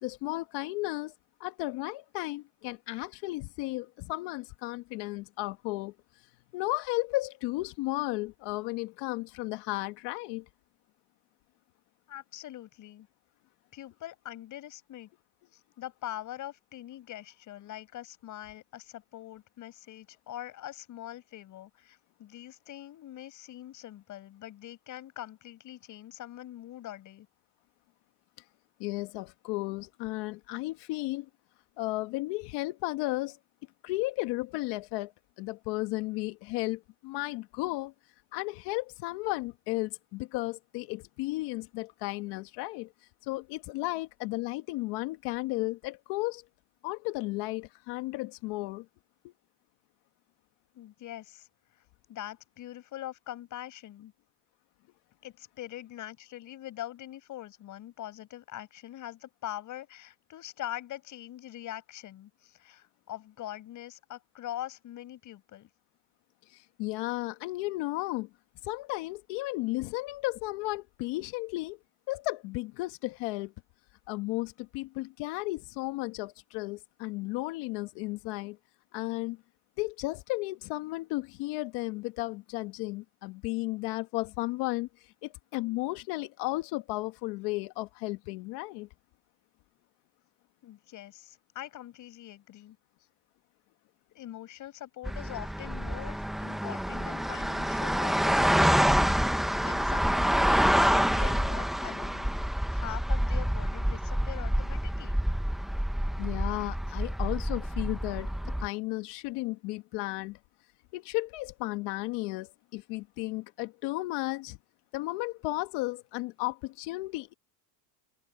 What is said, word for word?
The small kindness at the right time can actually save someone's confidence or hope. No help is too small uh, when it comes from the heart, right? Absolutely. People underestimate the power of tiny gesture like a smile, a support message, or a small favor. These things may seem simple, but they can completely change someone's mood or day. Yes, of course. And I feel uh, when we help others, it creates a ripple effect. The person we help might go and help someone else because they experience that kindness, right? So it's like the lighting one candle that goes onto the light hundreds more. Yes, that's beautiful of compassion. It's spirit naturally without any force. One positive action has the power to start the change reaction of godness across many people. Yeah, and you know, sometimes even listening to someone patiently is the biggest help. Uh, most people carry so much of stress and loneliness inside, and they just need someone to hear them without judging. Uh, being there for someone, it's emotionally also powerful way of helping, right? Yes, I completely agree. Emotional support is often more important than physical presence. When someone feels understood, half of their burden disappear automatically. Yeah, I also feel that the kindness shouldn't be planned. It should be spontaneous. If we think uh, too much, the moment passes and the opportunity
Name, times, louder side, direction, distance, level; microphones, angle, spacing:
voice 1, 0.0-1.1 1.4-5.9 6.5-10.4 28.8-31.3 31.8-33.4 33.8-37.9 38.3-42.9 43.3-46.4 46.8-48.8 49.2-49.3 66.5-68.3 68.6-71.8 72.1-73.5 74.1-78.6 78.9-79.4 79.8-84.9 85.2-88.9 106.2-108.3 108.6-110.4 110.9-114.6 114.9-117.3, left 21 dB, 55° left, 1.5 m, -34 dB
voice 2, 12.1-13.1 13.7-15.1 15.5-27.3 50.7-51.5 51.7-51.8 52.1-54.1 55.2-65.7 90.6-92.8 94.1-105.2, left 13 dB, 40° left, 6.1 m, -43 dB
sound 1, 95.1-108.7, equal, ahead, 0.4 m, -27 dB
supercardioid pair, 150°, 48 cm